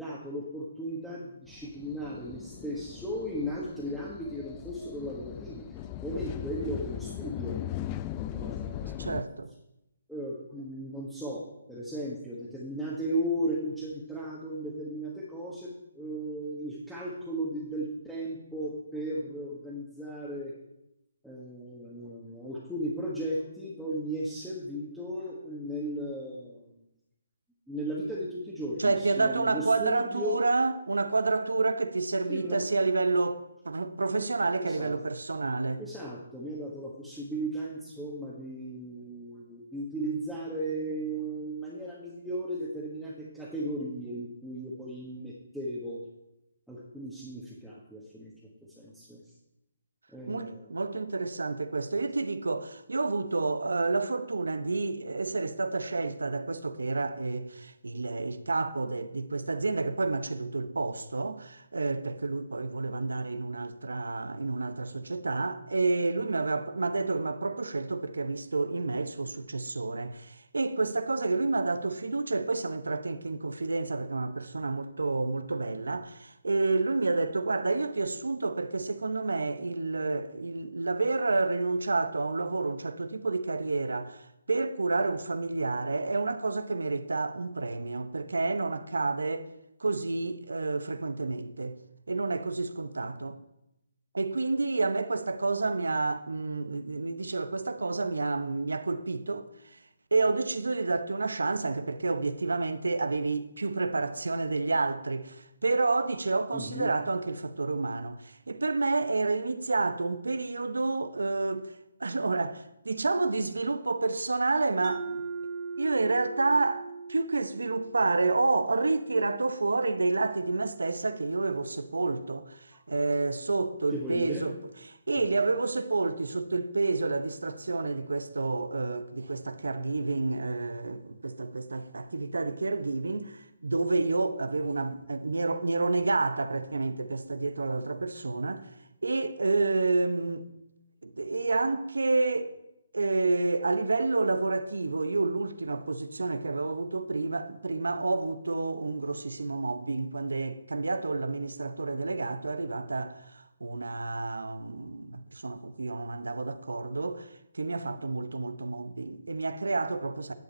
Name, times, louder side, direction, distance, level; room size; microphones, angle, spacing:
voice 1, 0.0-5.7 6.0-7.6 8.3-9.0 10.1-11.4 11.7-20.5 21.2-26.7 27.7-30.4 32.3-32.6 34.2-34.3 34.6-35.0 35.8-46.0 46.7-48.3 48.8-49.2 50.1-50.6 106.5-106.9 123.9-124.4 125.2-125.3, right 1 dB, ahead, 1.5 m, -36 dB
sound 1, 1.5-9.2, left 12 dB, 25° left, 0.4 m, -39 dB
voice 2, 9.0-9.5 28.8-35.8 50.3-84.2 84.5-89.5 89.8-91.8 92.1-93.4 94.1-99.5 100.1-111.7 112.0-115.2 115.8-124.5 125.1-138.7 139.0-140.5 141.0-142.5 142.9-157.3 157.5-160.3, right 3 dB, 90° right, 0.8 m, -29 dB
Mallet percussion, 114.8-119.4, right 4 dB, 25° right, 1.0 m, -40 dB
10.5 x 7.3 x 4.3 m
hypercardioid pair, 155°, 0 cm